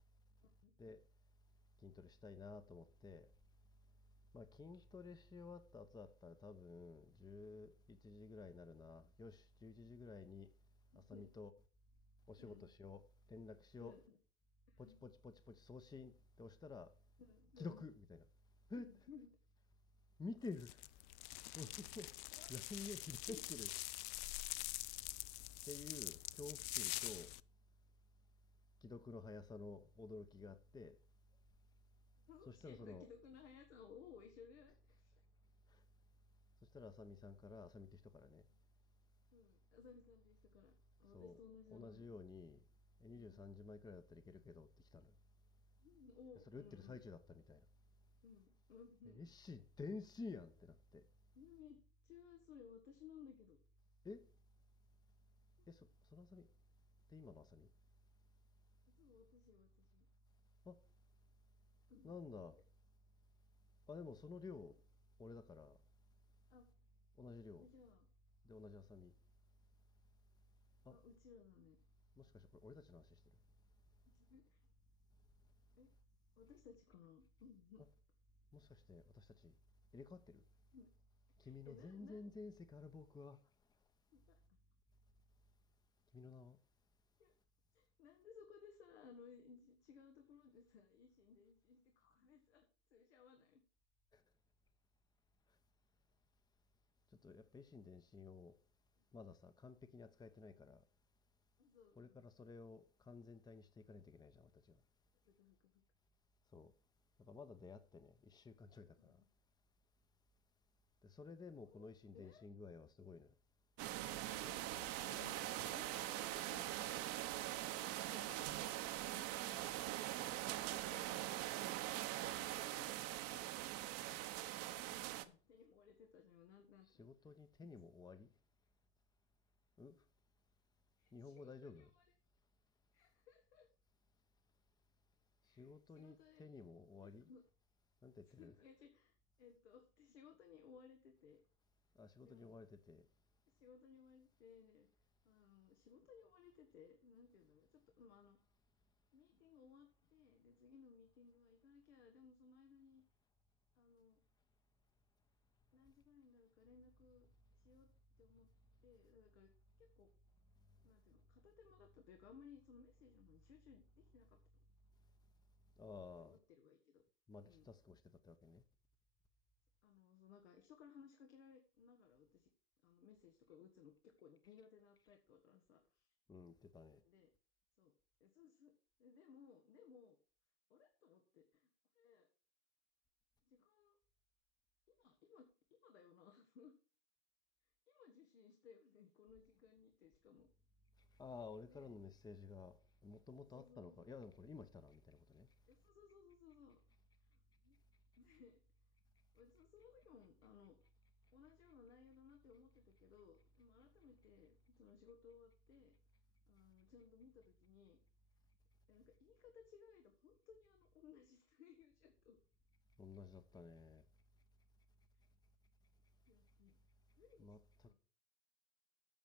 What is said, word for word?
で筋トレしたいなと思って、まあ筋トレし終わった後だったら多分じゅういちじぐらいになるな、よしじゅういちじぐらいにあさみとお仕事しよう、連絡しよう、ポチポチポチポチ送信って押したら既読みたいな、え見てるライン が開いてるっていう恐怖心と既読の速さの驚きがあって、そしたらその既読の速さをお一緒で、そしたらあさみさんからあさみって人からね、うん、あさみさんって人からそう同じようににじゅうさんじまえくらいだったらいけるけどって来たのよ、うん、それ打ってる最中だったみたいな、うんうんうん、えっし電信やんってなって、めっちゃそれ私なんだけど、ええそそのあさみって今のあさみ、そう私私あなんだ、あでもその量俺だからあ同じ量で同じあさみ、あうちらだね、もしかしてこれ俺たちの話してるえ私たちかな、あもしかして私たち入れ替わってる、うん、君の全然前世から僕は君の名はなんでそこでさあの違うところでさ維新で維新してここでさ通じ合わないちょっとやっぱ維新伝心をまださ完璧に扱えてないから、これからそれを完全体にしていかないといけないじゃん私は。そうやっぱまだ出会ってねいっしゅうかんちょいだから、でそれでもうこの維新伝心具合はすごいのよ。仕事に手にも終わり、うん日本語大丈夫？仕事に手にも終わりなんて言ってる？えっと仕事に追われてて、あ仕事に追われてて仕事に追われてあの仕事に追われててなんていうんだろう、ちょっと、まあ、あのミーティング終わってで次のミーティングは行かなきゃ、でもその間にあの何時ぐらいになるか連絡しようって思って、だから結構なんていうの片手間だったというか、あんまりそのメッセージの方に集中できてなかったの。ああ待ってるはいいけどマルチタスクをしてたってわけね、うん、あのそうなんか人から話しかけられながら私あのメッセージとか打つの結構苦手だったりとかからさ、うん言ってたね。でそうそうそうでもでもあれと思って、これ時間今今今だよな今受信したよねこの時間にって、しかもああ俺からのメッセージがもともとあったのか、いやでもこれ今来たなみたいなことね。そうそうそうそうそうでそその時もあの同じような内容だなって思ってたけど、でも改めてその仕事終わってあのちゃんと見た時になんか言い方違いが本当にあの同じ内容じゃんと。同じだったね。全く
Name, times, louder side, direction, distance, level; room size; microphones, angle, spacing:
voice 1, 0.4-0.7 10.9-11.3 12.4-12.7 13.8-14.2 14.7-15.0 17.2-17.8 18.8-19.3 22.3-22.5 23.3-23.5 32.3-35.2 39.3-40.7 41.0-42.1 43.1-43.5 45.8-47.0 48.2-49.2 51.3-53.6 58.9-60.1 61.9-62.2 66.5-66.7 67.6-68.1 70.9-71.8 74.1-74.6 75.8-75.9 76.4-77.8 80.7-80.9 81.4-82.3 84.1-84.6 87.2-87.3 87.7-93.6 101.6-102.2 105.3-105.8 109.0-109.3 111.7-111.8 112.1-112.5 114.3-116.8 117.8-119.5 119.8-121.3 122.2-123.5 124.2-127.1 131.0-132.0 132.9-133.7 135.4-135.7 135.9-136.4 137.0-137.4 138.3-141.4 142.2-142.5 143.5-144.9 145.2-148.4 149.1-153.0 153.7-154.2 155.7-157.3 157.6-157.9 158.2-158.5 158.8-159.5 159.8-160.1 160.8-164.3 166.2-167.0 167.4-167.7 169.8-172.5 172.8-176.1 177.0-177.3 177.8-177.9 178.2-178.7 179.0-180.2 180.7-181.7 181.9-182.3 183.4-184.0 184.9-185.5 185.8-186.7 187.9-190.5 191.7-191.9 193.4-194.1 195.7-196.8 197.3-197.7 198.2-198.6 199.3-200.7 201.3-205.9 206.5-208.0 208.9-212.4 216.3-216.8 217.2-217.6 217.8-217.9, left 7 dB, 80° left, 1.6 m, -62 dB
voice 2, 1.8-3.3 4.3-10.5 10.9-11.5 12.3-13.0 13.3-14.0 14.8-16.9 17.6-18.3 18.7-19.0 20.2-20.9 21.5-23.7 25.6-27.3 28.8-31.0 32.4-33.1 35.7-35.8 36.7-38.4 41.1-41.4 41.7-42.6 43.0-45.1 46.5-47.6 49.1-51.0 54.0-54.3 55.7-56.5 57.1-57.7 60.7-60.8 62.0-62.6 63.9-64.8 65.2-65.8 67.2-67.6 68.4-69.1 70.8-71.0 72.2-73.2 77.8-77.9 78.5-79.5 79.9-80.4 81.4-83.4 86.1-86.6 94.1-94.2 97.2-98.5 99.1-100.8 102.0-104.8 106.5-106.7 107.2-109.2 111.0-113.3 126.9-128.3 129.8-130.0 131.1-131.9 135.6-137.3 138.0-138.6 142.0-143.1 165.8-166.4 167.3-168.6 176.3-177.0 191.2-195.5 213.0-214.0 217.4-217.9, left 4 dB, 10° left, 0.8 m, -53 dB
sound 1, 20.6-27.4, left 20 dB, 50° left, 0.4 m, -46 dB
sound 2, 113.8-125.3, right 14 dB, 45° right, 1.0 m, -43 dB
8.9 x 6.1 x 7.5 m
hypercardioid pair, 110°, 33 cm